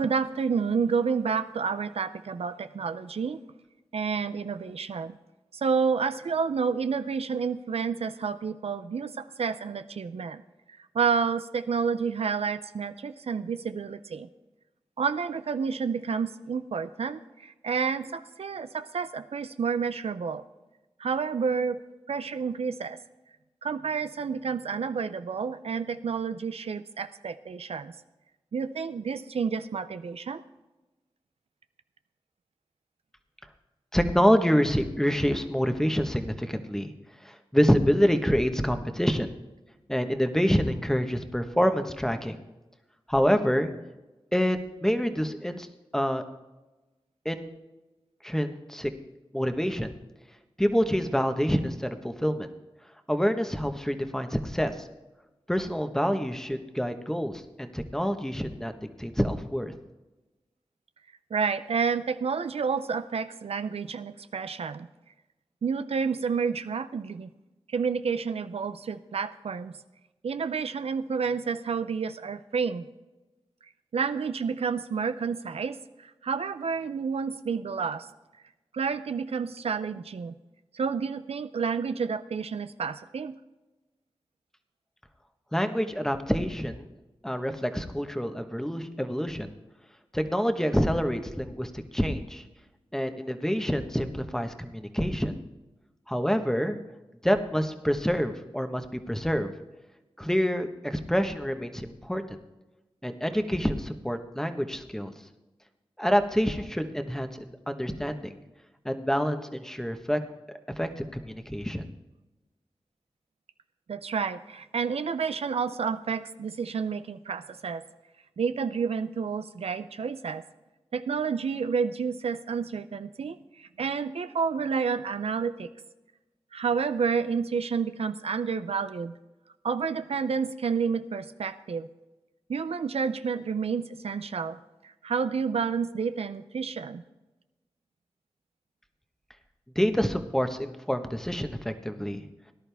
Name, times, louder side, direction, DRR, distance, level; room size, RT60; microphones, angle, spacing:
voice 1, 0.0-3.4 3.9-5.2 5.5-10.4 10.9-14.3 15.0-20.4 21.0-21.8 22.1-23.0 23.6-27.9 28.5-30.4 61.3-64.9 65.6-67.3 67.7-69.7 70.2-72.8 73.9-78.1 78.7-80.3 80.7-83.3 113.9-117.8 118.4-120.4 120.9-125.7 126.5-129.1 129.6-131.9 132.5-134.6 135.0-137.0, right 5 dB, 90° right, 11 dB, 0.5 m, -30 dB
voice 2, 33.9-36.9 37.2-39.4 39.9-42.4 43.1-43.7 44.3-45.7 45.9-46.2 47.2-47.5 48.2-48.9 49.3-49.9 50.6-52.5 53.1-54.7 55.5-57.3 57.6-59.7 85.5-86.9 87.2-89.5 90.1-92.4 92.9-95.4 96.1-96.8 97.2-99.5 100.2-102.4 103.0-105.1 106.0-108.3 108.8-110.2 110.8-111.8 139.7-142.2, equal, 5° left, 7 dB, 1.1 m, -27 dB
18.5 x 11.0 x 3.5 m, 1.1 s
wide cardioid pair, 65°, 10 cm